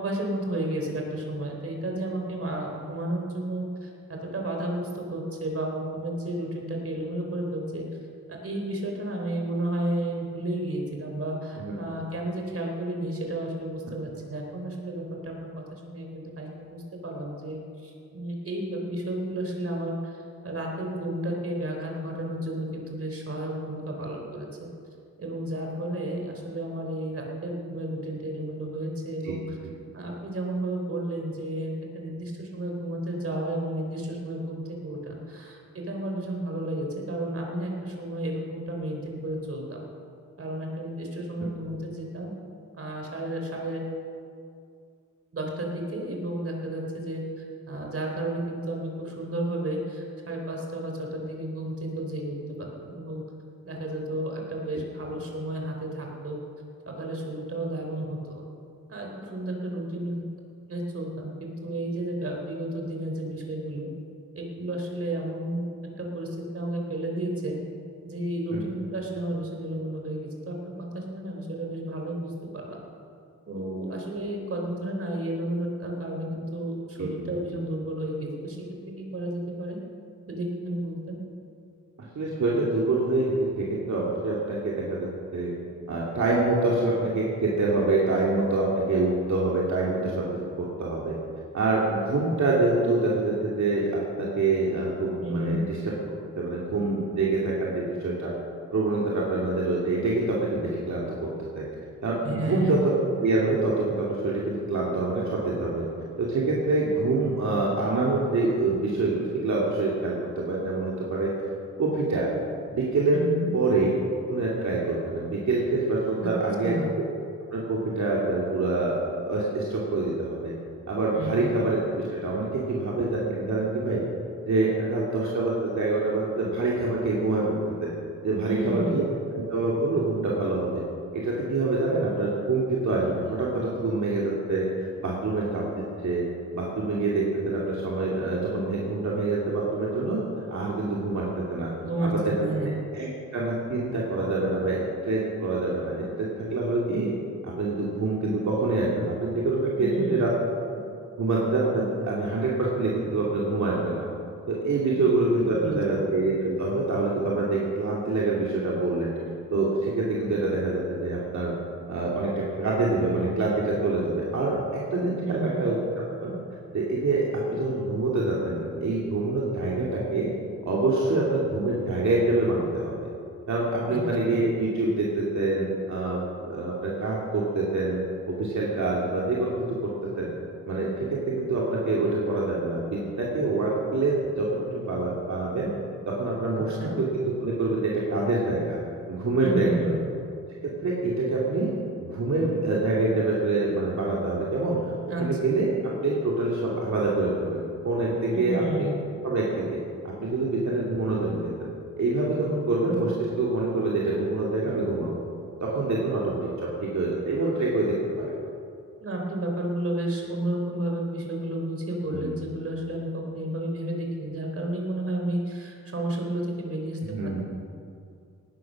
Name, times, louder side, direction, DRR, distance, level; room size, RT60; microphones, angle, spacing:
voice 1, 0.0-7.9 8.3-20.2 20.4-24.5 25.2-29.6 29.9-39.8 40.4-42.3 42.8-43.8 45.3-53.2 53.7-56.4 56.9-58.4 58.9-60.2 60.7-63.9 64.3-65.7 66.0-67.6 68.0-72.8 73.5-78.6 78.9-79.8 80.3-81.2 95.2-95.6 102.2-102.8 113.1-113.5 116.2-116.3 116.6-116.9 121.1-121.5 128.4-129.1 141.8-142.8 149.8-150.3 155.5-156.0 165.2-165.6 173.9-174.0 186.6-187.0 189.4-190.0 195.1-195.3 198.3-199.0 202.6-202.8 209.0-217.4, right 1 dB, 50° right, 1 dB, 3.6 m, -32 dB
voice 2, 82.0-85.5 85.9-90.3 90.6-91.1 91.5-95.9 96.4-98.3 98.7-101.3 101.6-101.7 102.0-105.8 106.2-111.3 111.8-112.3 112.7-113.2 113.5-113.9 114.3-116.7 117.5-119.0 119.3-120.5 120.9-124.0 124.4-127.9 128.2-129.0 129.3-130.8 131.1-136.2 136.5-140.2 140.5-141.2 141.5-141.7 142.0-142.5 142.9-147.1 147.4-150.3 150.6-150.7 151.2-154.0 154.5-159.1 159.5-161.5 161.9-164.6 164.9-165.8 166.2-166.3 166.7-170.3 170.6-173.1 173.5-178.0 178.3-179.6 179.8-179.9 180.2-180.3 180.7-185.7 186.1-188.8 189.1-189.9 190.6-191.7 192.0-194.9 195.2-198.9 199.2-199.6 200.0-201.7 202.0-205.1 205.6-208.3 212.1-212.4 217.1-217.4, right 2 dB, 65° right, -4 dB, 2.6 m, -26 dB
18.0 x 10.5 x 6.3 m, 2.4 s
wide cardioid pair, 110°, 31 cm